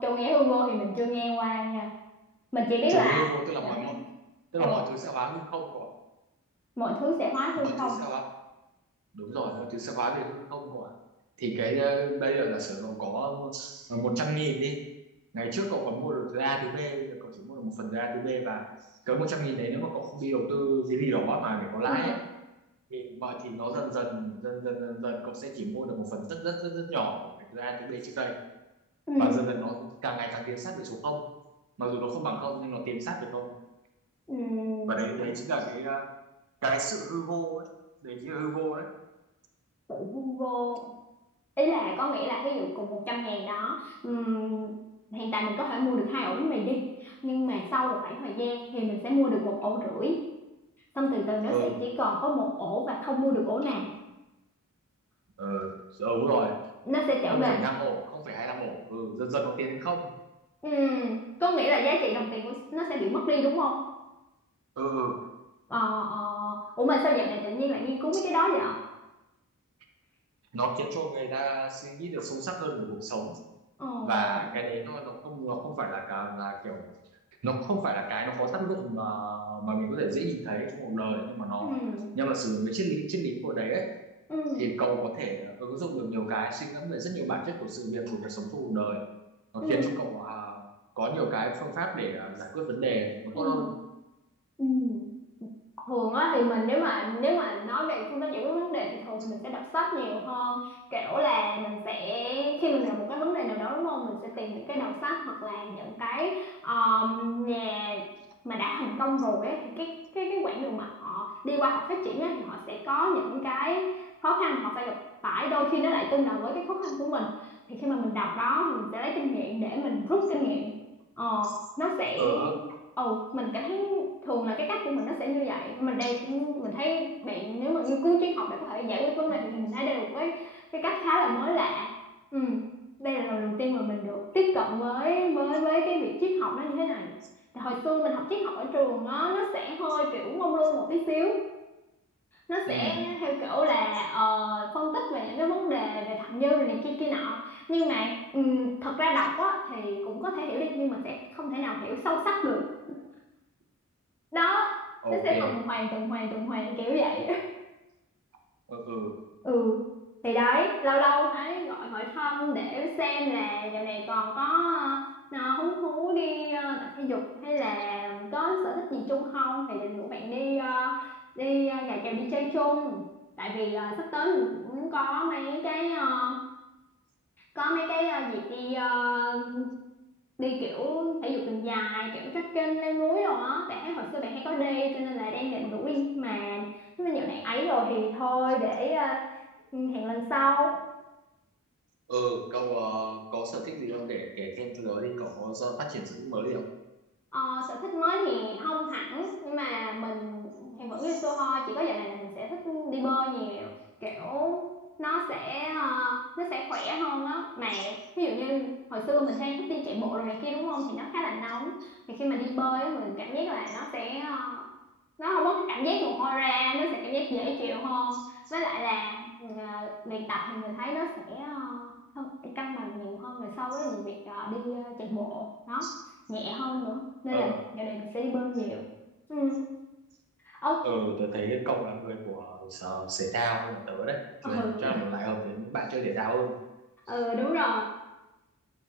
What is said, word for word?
Châu Nghe Hương Ngô thì mình chưa nghe qua nha. Mình chỉ biết Châu Nghe Hương là Ngô tức là mọi mọi tức là mọi thứ sẽ hóa hư không của mọi thứ sẽ hóa hư mọi không. Thứ sẽ hóa... Đúng rồi, mọi thứ sẽ hóa về hư không của. Thì cái đây là giả sử nó có một trăm nghìn đi. Ngày trước cậu có mua được từ A tới B, cậu chỉ mua được một phần từ A tới B, và cái một trăm nghìn đấy nếu mà cậu không đi đầu tư gì gì đó mà để có lãi ấy, thì mọi thì nó dần dần dần dần dần dần cậu sẽ chỉ mua được một phần rất rất rất rất nhỏ từ A tới B trước đây, ừ. và dần dần nó càng ngày càng tiến sát về số không, mặc dù nó không bằng không nhưng nó tiến sát về không, ừ. và đấy đấy chính là cái cái sự hư vô ấy, đấy chính là hư vô đấy. Sự hư vô ý là có nghĩa là ví dụ cùng một trăm ngàn đó, um, hiện tại mình có thể mua được hai ổ bánh mì đi, nhưng mà sau một khoảng thời gian thì mình sẽ mua được một ổ rưỡi, xong từ từ nó ừ. sẽ chỉ còn có một ổ và không mua được ổ nào. Ừ, đúng rồi. Nó sẽ trở về năm ổ, không phải hai mươi lăm ổ, ừ, dần dần nó tiến không. Ừ, có nghĩa là giá trị đồng tiền nó sẽ bị mất đi đúng không? Ừ. Ờ, ờ. Ủa mà sao vậy này tự nhiên lại nghiên cứu mấy cái đó vậy? Nó khiến cho người ta suy nghĩ được sâu sắc hơn về cuộc sống. Ừ. Và cái đấy nó nó không nó không phải là cả là kiểu nó không phải là cái nó có tác dụng mà mà mình có thể dễ nhìn thấy trong cuộc đời, nhưng mà nó ừ. nhưng mà sử dụng cái triết lý triết lý của đấy ấy, ừ. thì cậu có thể ứng dụng được nhiều cái, suy ngẫm về rất nhiều bản chất của sự việc của cuộc sống trong cuộc đời. Nó khiến ừ. cho cậu à, có nhiều cái phương pháp để à, giải quyết vấn đề nó tốt hơn. Ừ. Thường á thì mình nếu mà nếu mà nói về phương pháp giải quyết vấn đề thì thường mình sẽ đọc sách nhiều hơn, kiểu là mình sẽ khi mình gặp một cái vấn đề nào đó đúng không, mình sẽ tìm những cái đầu sách hoặc là những cái um, nhà mà đã thành công rồi ấy, thì cái cái cái quãng đường mà họ đi qua họ phát triển ấy, thì họ sẽ có những cái khó khăn họ phải gặp phải, đôi khi nó lại tương đồng với cái khó khăn của mình, thì khi mà mình đọc đó mình sẽ lấy kinh nghiệm để mình rút kinh nghiệm. Ờ, nó sẽ ồ oh, mình cảm thấy thường là cái cách của mình nó sẽ như vậy. Mình đây mình thấy bạn nếu mà nghiên cứu triết học để có thể giải quyết vấn đề thì mình thấy đây là một cái cái cách khá là mới lạ. Ừ. Đây là lần đầu tiên mà mình được tiếp cận với với với cái việc triết học nó như thế này. Hồi xưa mình học triết học ở trường đó, nó sẽ hơi kiểu mông lung một tí xíu. Nó sẽ theo kiểu là uh, phân tích về những cái vấn đề về thặng dư này kia kia nọ. Nhưng mà um, thật ra đọc á, thì cũng có thể hiểu được nhưng mà sẽ không thể nào hiểu sâu sắc được. Đó, okay. Nó sẽ tuần hoàn tuần hoàn tuần hoàn kiểu vậy. Ừ, ừ. ừ. Thì đấy, lâu lâu thấy gọi hỏi thăm để xem là giờ này còn có uh, hứng thú đi uh, tập thể dục hay là có sở thích gì chung không, thì định rủ bạn đi uh, đi uh, gà chèo đi chơi chung. Tại vì uh, sắp tới mình cũng có mấy cái uh, có mấy cái uh, dịp đi uh, đi kiểu thể dục đường dài, kiểu trekking lên núi rồi á. Bạn thấy hồi xưa bạn hay có đi cho nên là đang định rủ đi, mà nếu mà nhiều bạn ấy rồi thì thôi để uh, hẹn lần sau. Ừ, cậu uh, có sở thích gì không để kể thêm từ đó đi, cậu có do phát triển sở thích mới gì không? Ờ, sở thích mới thì không hẳn, nhưng mà mình thì vẫn như xưa thôi, chỉ có giờ này là mình sẽ thích đi bơi nhiều, kiểu nó sẽ uh, nó sẽ khỏe hơn á. Mà ví dụ như hồi xưa mình hay thích đi chạy bộ rồi này kia đúng không, thì nó khá là nóng, thì khi mà đi bơi á mình cảm giác là nó sẽ uh, nó không có cảm giác mồ hôi ra, nó sẽ cảm giác dễ chịu hơn. Với lại là uh, luyện tập thì mình thấy nó sẽ uh, cân bằng nhiều hơn là so với việc uh, đi uh, chạy bộ, nó nhẹ hơn nữa, nên là giờ này mình sẽ đi bơi nhiều. Ừ. Okay. Ừ, tôi thấy cậu là người của thể thao hơn tớ đấy, cho nên ừ. chắc là lại hợp đến bạn chơi thể thao hơn. Ừ, đúng rồi.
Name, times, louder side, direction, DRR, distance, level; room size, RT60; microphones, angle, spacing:
voice 1, 0.0-1.9 2.5-3.3 3.6-4.1 4.6-4.8 6.8-8.0 21.9-22.2 29.1-29.3 34.3-35.2 39.9-40.9 41.6-44.8 45.1-50.2 50.9-51.5 52.0-53.9 56.9-57.6 60.6-63.8 65.7-68.8 73.8-74.4 81.6-82.1 84.3-84.7 89.6-89.8 93.3-93.8 94.6-95.1 95.9-108.0 108.4-109.9 110.1-115.0 115.2-117.3 117.7-120.7 121.2-122.5 123.0-131.9 132.3-132.7 133.0-137.1 137.5-141.4 142.5-153.0 154.3-154.7 155.1-157.4 159.4-159.8 160.2-165.0 165.3-173.0 173.4-176.4 177.6-179.7 180.4-189.2 189.7-190.7 197.3-203.7 204.0-204.7 205.0-214.6 215.2-218.2 218.5-222.3 222.6-225.9 226.3-228.8 229.3-229.7 230.6-230.8 231.4-231.5 234.4-235.0 237.1-237.8, equal, 10° left, -2 dB, 0.4 m, -29 dB
voice 2, 2.9-3.9 4.5-5.9 7.6-8.2 9.1-10.9 11.4-14.8 15.3-18.7 19.1-22.2 22.9-28.3 29.2-31.2 31.8-33.5 34.9-36.0 36.6-37.7 38.0-38.9 51.5-51.8 55.4-55.7 56.0-56.6 57.3-60.1 64.8-65.2 68.1-68.2 70.5-73.3 74.0-76.8 77.4-81.7 82.1-83.9 84.6-89.0 89.5-90.6 91.0-93.7 122.2-122.6 126.0-126.1 131.3-131.4 142.7-143.0 155.0-155.5 158.7-159.2 192.1-196.6 207.7-207.8 225.8-225.9 226.7-226.8 227.3-227.6 230.8-236.5, right 3 dB, 75° right, 5 dB, 0.5 m, -31 dB
4.2 x 4.1 x 2.3 m, 0.97 s
head